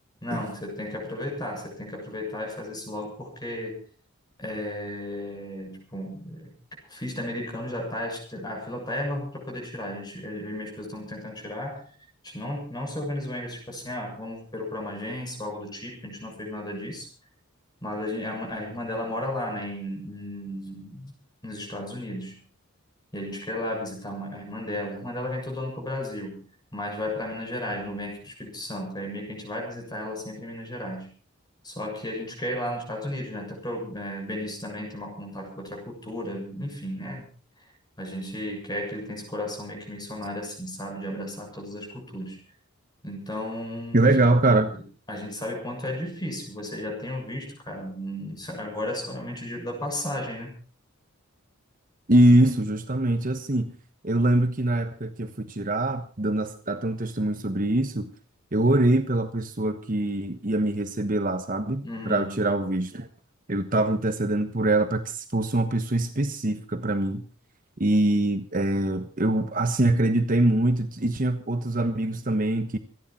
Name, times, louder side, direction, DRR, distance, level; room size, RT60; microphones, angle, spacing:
voice 1, 0.2-3.8 4.4-6.5 6.9-11.8 12.2-17.1 17.8-21.2 21.4-22.4 23.1-31.1 31.6-37.2 38.0-42.4 43.0-44.2 44.7-44.8 45.1-50.5 61.8-62.4, left 1 dB, 20° left, 1 dB, 7.1 m, -34 dB
voice 2, 43.9-44.7 52.1-53.7 54.0-58.1 58.5-63.1 63.5-67.2 67.8-72.8, right 1 dB, 40° right, 7 dB, 1.2 m, -23 dB
27.0 x 10.0 x 4.3 m, 0.38 s
head